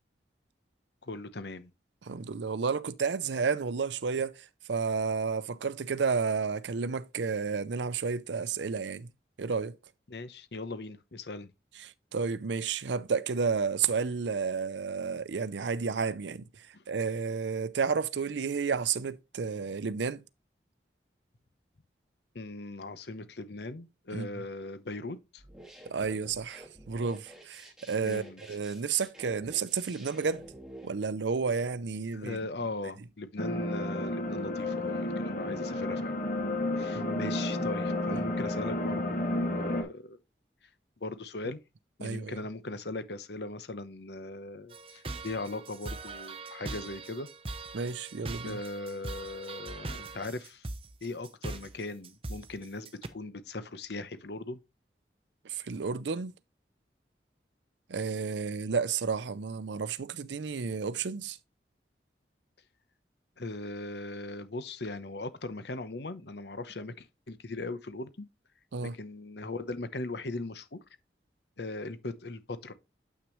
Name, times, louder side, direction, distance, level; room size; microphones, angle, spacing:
voice 1, 1.0-1.7 10.1-11.5 16.7-16.8 22.3-25.4 28.0-28.4 32.1-36.2 36.8-40.2 41.0-41.6 42.0-47.3 48.4-50.7 51.0-52.9 53.1-54.6 63.4-68.3 68.8-70.8 71.6-72.7, left 2 dB, 75° left, 0.9 m, -39 dB
voice 2, 2.0-9.1 9.4-9.8 11.8-16.5 16.9-20.2 24.1-24.3 25.9-28.2 28.5-30.4 30.8-32.4 36.9-37.3 38.1-38.2 42.0-42.4 47.7-48.6 55.4-56.3 57.9-61.4 68.7-69.0, right 5 dB, 85° right, 0.5 m, -31 dB
sound 1, 25.4-30.9, right 1 dB, 5° right, 2.3 m, -50 dB
sound 2, 33.4-39.8, left 1 dB, 45° left, 1.7 m, -31 dB
sound 3, 44.7-53.1, right 2 dB, 30° right, 0.8 m, -41 dB
8.3 x 6.1 x 3.1 m
head